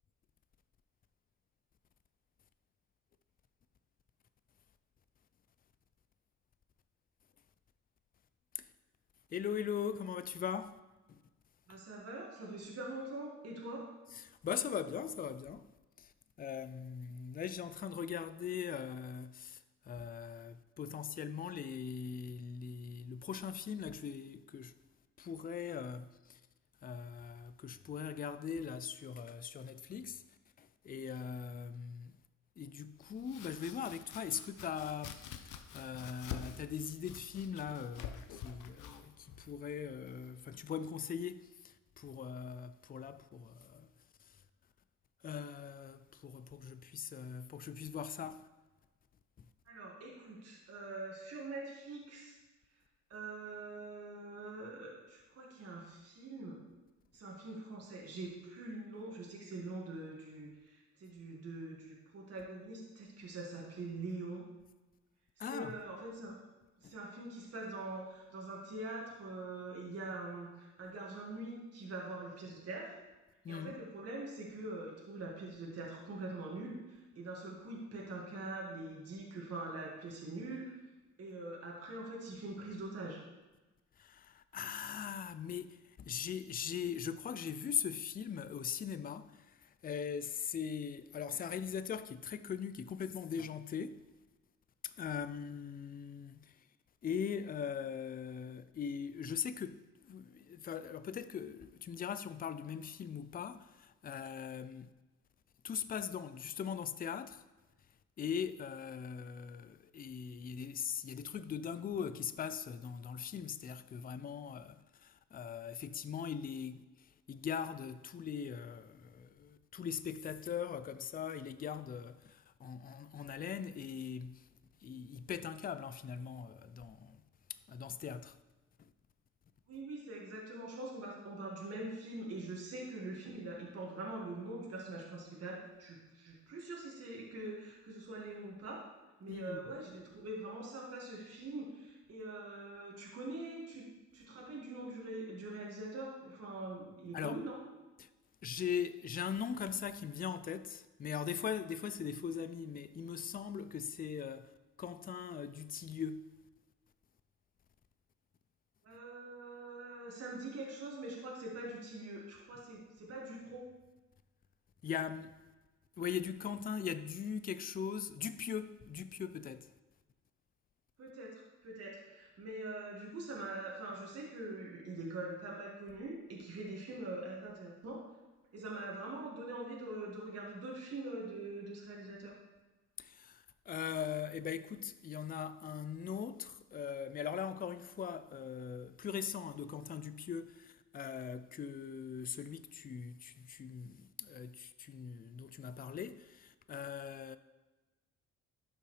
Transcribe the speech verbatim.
Hello, hello, comment vas-tu vas? Bah ça va, ça fait super longtemps. Et toi? Bah ça va bien, ça va bien. Euh, Là j'ai en train de regarder euh, euh, potentiellement les, les- le prochain film là, que je vais, que je pourrais, euh, euh, que je pourrais regarder là sur, euh, sur Netflix. Et, euh, et du coup, bah, je vais voir avec toi, est-ce que tu as, des idées de films là euh, qui, qui pourraient, euh, enfin, que tu pourrais me conseiller pour, euh, pour là, pour, euh, euh, pour, pour que je puisse, euh, pour que je puisse voir ça. Alors écoute, euh, sur Netflix, euh, je crois qu'il y a un film. C'est un film français. J'ai plus le nom. Je sais que c'est le nom de, du, tu sais, du, de- du protagoniste. Peut-être que ça s'appelait Léon. C'est Ah, euh, en fait c'est un, c'est un film qui se passe dans, dans un théâtre. Euh, et il y a un, un gardien de nuit qui va voir une pièce de théâtre. Et en fait hmm, le problème c'est que euh, il trouve la pièce de théâtre complètement nulle. Et d'un seul coup il pète un câble et il dit que enfin la pièce est nulle. Et euh, après en fait il fait une prise d'otage. ah, mais j'ai, j'ai, je crois que j'ai vu ce film au cinéma. Euh, c'est, alors c'est un réalisateur qui est très connu, qui est complètement déjanté. Euh, et, euh, et je sais que, enfin, alors peut-être que tu me diras si on parle du même film ou pas. Euh, Tout se passe dans, justement dans ce théâtre et euh, et il y, a des- il y a des trucs de dingo euh, qui se passent dans, dans le film. C'est-à-dire que vraiment, euh, euh, effectivement, il, les, il garde tous les, euh, tous les spectateurs euh, comme ça, il les garde euh, en, en- en haleine et, et il pète un câble hein, finalement euh, dans, dans ce théâtre. Oui, oui, c'est exactement. Je pense qu'on parle, on parle du même film et je sais que le film, il, a- il porte vraiment le nom du personnage principal. Je, je suis plus sûre si c'est que, que ce soit Léon ou pas. Mais euh, ouais, je l'ai trouvé vraiment sympa ce film. Et euh, tu connais, tu, tu te rappelles du nom du, ré- du réalisateur? Enfin, il est Alors, connu, non? j'ai j'ai un nom comme ça qui me vient en tête, mais alors des fois, des fois c'est des faux amis, mais il me semble que c'est euh, Quentin euh, Dutilleux. Euh, ça me dit quelque chose, mais je crois que c'est pas du Tilieu. Je crois que c'est c'est pas du pro. Il y a, ouais, il y a du Quentin, il y a du quelque chose, du Pieux, du Pieux peut-être. Peut-être, peut-être. Mais euh, du coup, ça m'a. Enfin, je sais que il est quand même pas mal connu et qu'il fait des films euh, assez intéressants. Et ça m'a vraiment donné envie de, de regarder d'autres films de, de ce réalisateur. Euh, et ben écoute, il y en a un autre, euh, mais alors là encore une fois, euh, plus récent hein, de Quentin Dupieux euh, que celui que tu, tu, tu, euh, tu- tu- dont tu m'as parlé. Euh,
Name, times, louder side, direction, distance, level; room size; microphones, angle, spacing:
voice 1, 9.3-10.8 11.1-11.2 11.7-11.8 14.1-15.7 16.0-16.1 16.4-24.7 25.2-26.4 26.8-32.2 32.6-43.9 44.2-44.4 45.2-48.5 49.4-49.5 65.4-65.8 66.8-66.9 73.4-73.8 84.0-94.1 94.8-96.7 97.0-104.9 105.6-107.5 108.2-124.5 124.8-127.2 127.5-128.4 128.8-128.9 139.3-139.6 147.1-147.4 148.0-148.1 148.4-156.3 164.8-165.4 166.0-169.7 183.0-197.4, left 7 dB, 30° left, 0.4 m, -41 dB
voice 2, 11.7-13.8 49.7-52.4 53.1-56.6 57.1-64.4 65.4-66.3 66.8-72.9 73.5-80.8 81.2-83.2 129.7-138.8 139.2-143.9 144.1-147.6 158.8-163.7 171.0-178.0 178.5-182.3, right 2 dB, 55° right, 1.8 m, -44 dB
Domestic sounds home sounds, 33.0-40.7, left 9 dB, 85° left, 0.7 m, -48 dB
12.0 x 5.5 x 3.2 m
cardioid pair, 90°, 30 cm